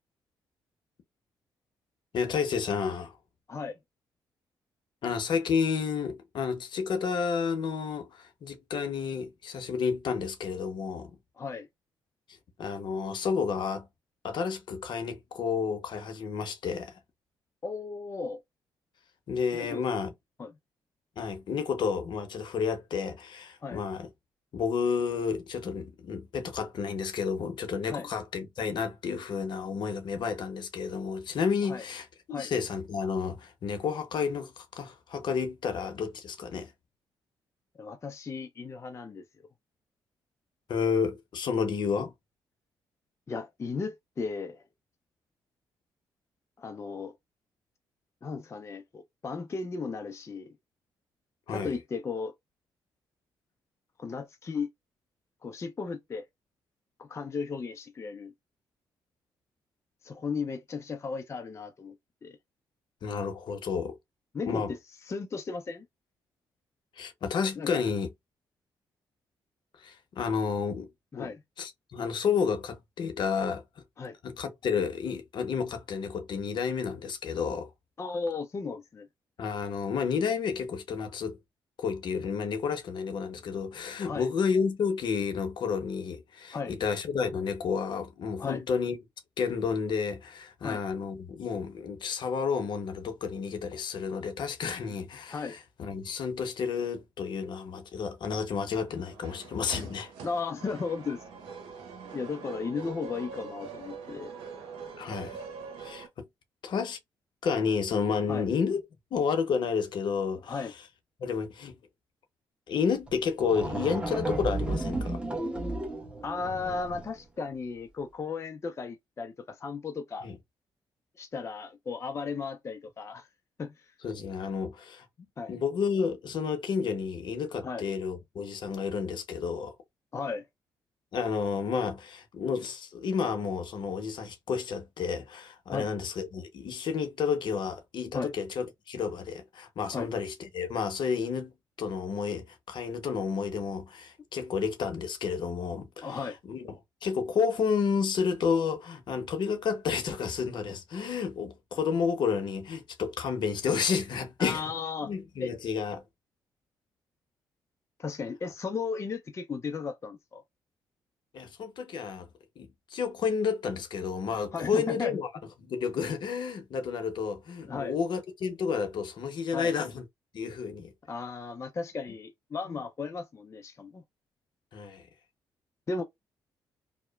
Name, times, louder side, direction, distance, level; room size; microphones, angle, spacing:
voice 1, 2.1-3.1 5.0-11.2 12.6-13.9 14.2-17.0 19.3-20.1 21.2-24.1 24.5-36.7 40.7-42.1 51.5-51.7 63.0-64.0 64.5-64.7 67.0-68.1 69.8-70.9 71.2-71.3 71.6-73.6 74.2-77.7 79.4-81.4 81.8-89.0 89.4-100.1 105.0-105.4 105.8-106.3 106.6-107.0 107.4-108.8 109.1-110.6 111.2-111.8 112.7-115.2 120.2-120.4 124.0-125.1 125.5-129.7 131.1-141.5 141.8-146.7 147.0-154.6 155.0-156.0 161.3-162.3 162.6-165.3 165.6-170.0 170.3-170.9 172.7-172.8 174.7-175.1, left 6 dB, 65° left, 0.8 m, -31 dB
voice 2, 11.4-11.7 17.6-18.4 19.6-19.8 20.4-20.5 23.6-23.8 27.9-28.1 31.6-31.8 32.3-32.5 37.8-39.2 43.3-44.6 46.6-47.1 48.2-50.5 51.5-52.3 54.0-54.7 55.4-56.3 57.0-58.3 60.0-62.0 62.2-62.4 64.3-65.8 67.6-67.7 71.1-71.4 74.0-74.2 78.0-79.1 84.0-84.3 86.5-86.7 88.4-88.6 90.6-90.8 95.3-95.6 99.8-99.9 100.2-101.2 102.1-104.3 108.3-108.5 110.5-110.7 116.2-120.3 121.2-123.3 123.6-123.9 125.4-125.6 127.6-127.8 130.1-130.5 135.7-135.9 138.1-138.3 139.9-140.1 146.0-146.4 154.4-155.1 155.4-155.5 158.0-160.4 164.5-165.2 167.7-167.9 169.5-169.7 171.1-174.0 175.9-176.0, left 4 dB, 35° left, 0.4 m, -35 dB
sound 1, 98.7-106.1, right 5 dB, 90° right, 0.8 m, -44 dB
sound 2, 113.1-113.2 113.4-117.2, right 2 dB, 10° right, 1.0 m, -33 dB
2.8 x 2.1 x 2.2 m
cardioid pair, 70°, 9 cm